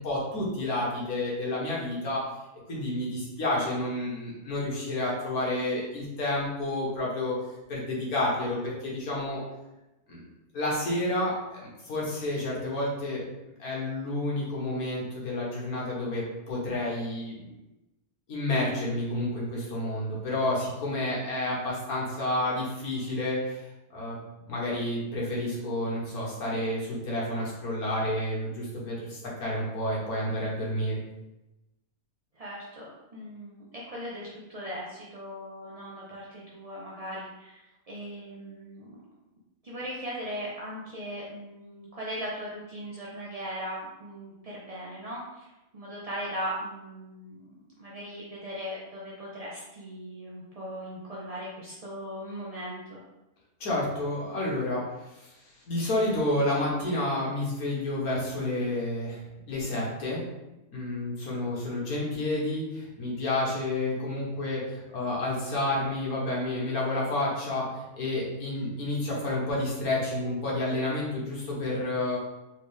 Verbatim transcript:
po' tutti i lati de della mia vita e quindi mi dispiace non non riuscire a trovare il tempo proprio per dedicarglielo, perché diciamo, mhmm, la sera, ehm, forse certe volte è l'unico momento della giornata dove potrei immergermi comunque in questo mondo, però siccome è abbastanza difficile, uhm, magari preferisco, non so, stare sul telefono a scrollare giusto per staccare un po' e poi andare a dormire. Certo, mhmm, e quello è del tutto lecito, no, da parte tua magari. Ehm, Ti vorrei chiedere anche, mhmm, qual è la tua routine giornaliera, mhmm, per bene, no, in modo tale da, mhmm, magari vedere dove potresti un po' incollare questo momento. Certo, allora, di solito la mattina mi sveglio verso le le sette, mhmm, sono sono già in piedi, mi piace comunque, uhm, alzarmi, vabbè mi mi lavo la faccia e in inizio a fare un po' di stretching, un po' di allenamento giusto per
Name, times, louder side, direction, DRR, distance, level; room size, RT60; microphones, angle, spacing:
voice 1, 0.0-2.2 2.7-7.3 7.7-9.4 10.1-10.2 10.5-13.2 13.6-17.5 18.3-23.6 23.9-24.2 24.5-31.0 53.6-54.8 55.1-55.3 55.7-59.2 59.5-60.2 60.7-72.2, left 1 dB, 75° left, -5 dB, 1.8 m, -30 dB
voice 2, 32.3-37.6 37.9-38.9 39.6-53.0, equal, 45° right, -6 dB, 0.4 m, -39 dB
4.1 x 3.3 x 3.4 m, 0.99 s
omnidirectional pair, 1.6 m